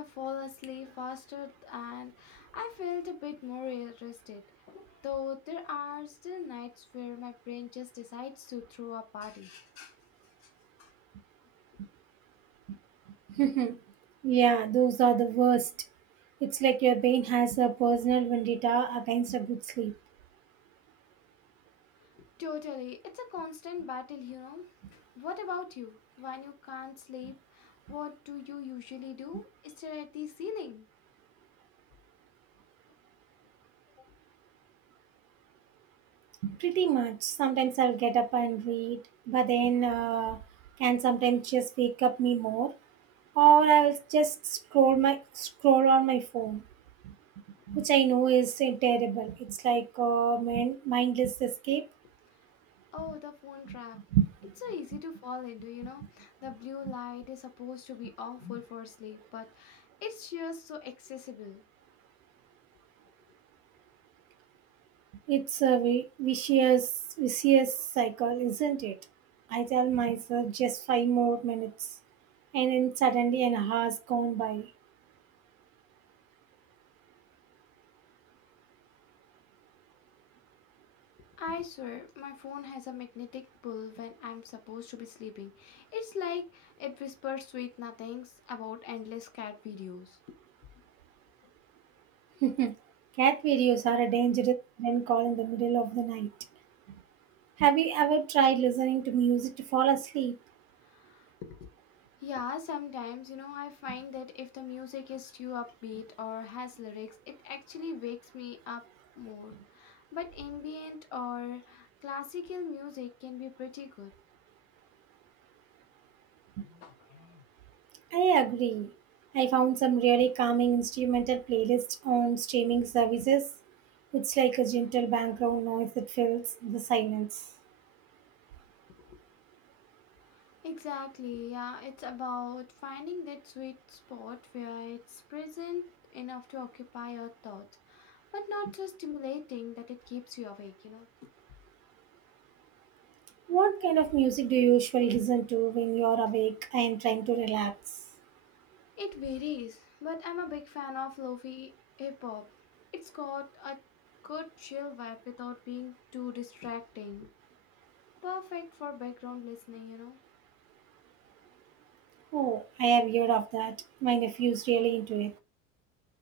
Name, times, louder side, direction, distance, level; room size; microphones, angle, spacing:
voice 1, 0.0-4.4 4.7-9.9 10.8-10.9 22.4-24.7 24.9-30.9 52.9-54.0 54.6-61.6 81.4-90.2 93.8-94.0 100.9-101.6 102.2-108.8 109.2-114.1 116.6-117.4 129.0-129.2 130.6-135.8 136.1-141.1 149.0-151.7 152.0-152.4 152.9-153.8 154.2-157.3 158.2-160.2, left 7 dB, 55° left, 0.7 m, -40 dB
voice 2, 13.4-13.7 14.2-15.7 16.4-19.9 36.4-39.0 39.3-40.4 40.8-42.7 43.4-46.6 47.0-47.1 47.7-51.8 54.1-54.3 65.3-66.9 67.2-69.0 69.5-71.7 72.5-74.7 92.4-92.7 93.2-96.3 97.6-100.3 116.6-116.7 118.1-118.9 119.3-123.5 124.1-127.3 143.5-147.7 162.3-163.7 164.0-165.3, right 8 dB, 70° right, 0.6 m, -26 dB
2.5 x 2.1 x 2.4 m
figure-of-eight pair, 65°, 42 cm